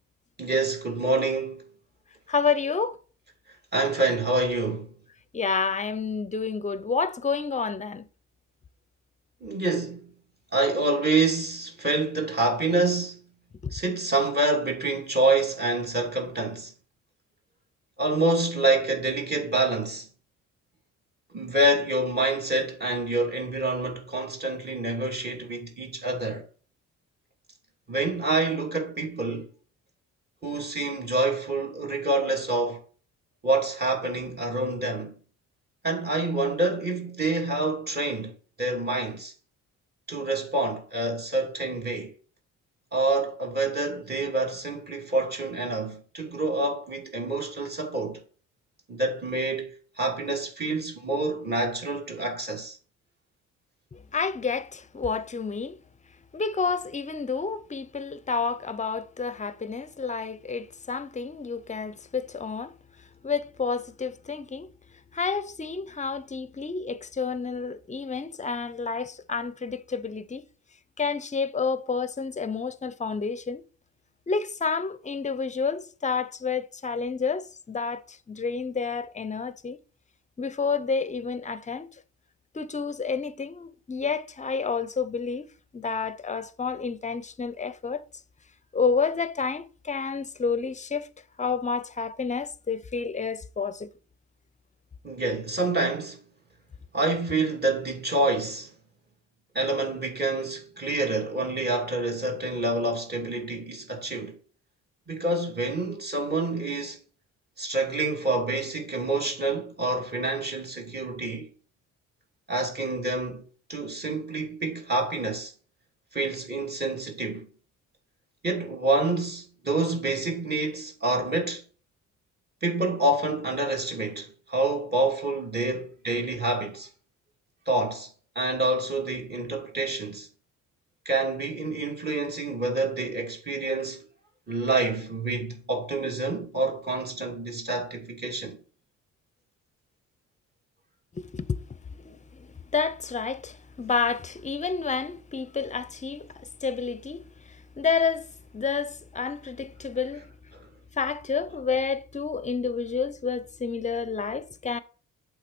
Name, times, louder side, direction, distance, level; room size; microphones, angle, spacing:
voice 1, 0.4-1.7 3.7-4.9 9.4-10.1 10.5-13.2 13.7-16.7 18.0-20.1 21.3-26.5 27.9-29.5 30.4-32.8 33.4-35.1 35.8-39.3 40.1-42.1 42.9-48.2 48.9-52.8 95.0-96.2 96.9-98.7 99.5-104.4 105.1-107.0 107.6-111.5 112.5-113.4 113.7-115.5 116.1-117.4 118.4-121.6 122.6-126.9 127.7-128.1 128.3-130.3 131.0-134.0 134.5-138.6 150.5-150.6, right 2 dB, 35° right, 2.7 m, -27 dB
voice 2, 2.3-3.0 5.3-8.1 13.6-13.7 53.9-55.8 56.3-62.7 63.2-64.7 65.1-70.4 71.0-73.6 74.3-79.8 80.4-81.9 82.5-85.5 85.7-88.0 88.7-91.1 91.4-93.9 141.1-150.3 150.9-154.8, left 5 dB, 25° left, 0.7 m, -29 dB
8.2 x 3.9 x 6.0 m
cardioid pair, 90°, 30 cm